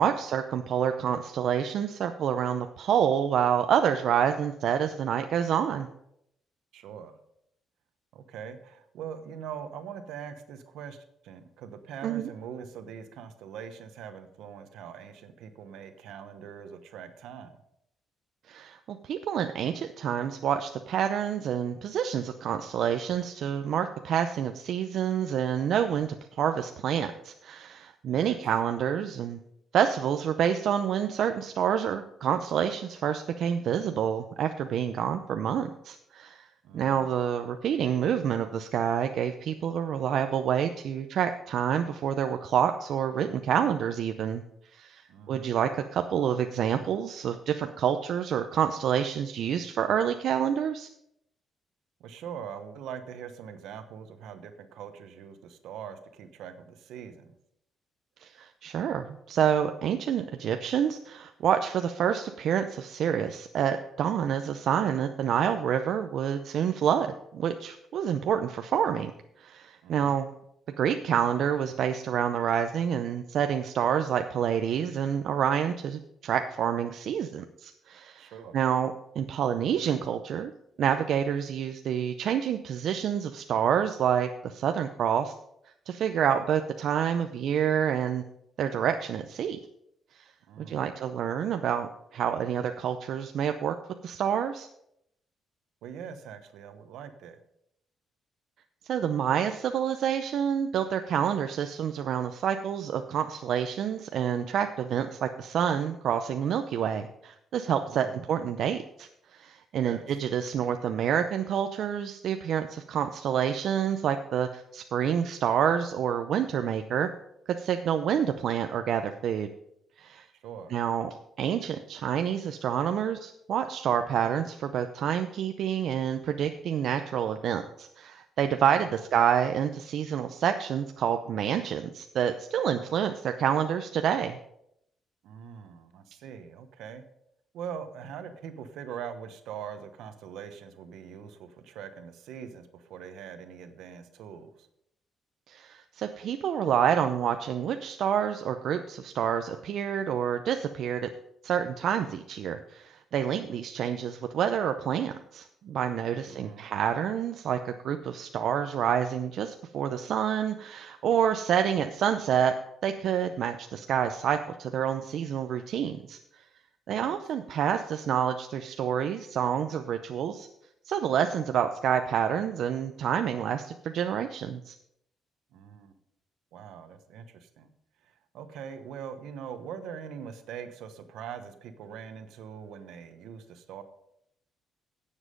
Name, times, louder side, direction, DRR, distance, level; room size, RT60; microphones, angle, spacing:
voice 1, 0.0-5.9 12.0-12.3 18.5-29.4 29.7-36.5 36.7-44.4 44.7-45.0 45.3-50.9 58.2-69.1 69.4-70.3 70.8-80.5 80.8-85.3 85.9-88.2 88.6-89.6 90.6-93.7 94.0-94.7 98.9-117.1 117.6-119.5 120.0-120.3 120.7-134.4 145.5-151.1 151.4-162.6 162.8-166.2 166.9-170.5 170.8-174.7, right 8 dB, 70° right, 7 dB, 0.6 m, -28 dB
voice 2, 6.7-7.2 8.1-17.5 28.0-28.4 36.6-37.1 45.1-45.5 52.0-57.4 69.8-70.2 78.2-78.6 90.5-90.9 95.8-97.4 107.8-108.3 109.8-110.1 120.4-120.7 135.2-137.0 137.5-144.7 156.2-156.7 166.9-167.2 175.5-175.9 176.5-177.7 178.0-183.8, right 8 dB, 85° right, 9 dB, 1.0 m, -42 dB
9.9 x 7.3 x 5.2 m, 0.77 s
cardioid pair, 90°, 0 cm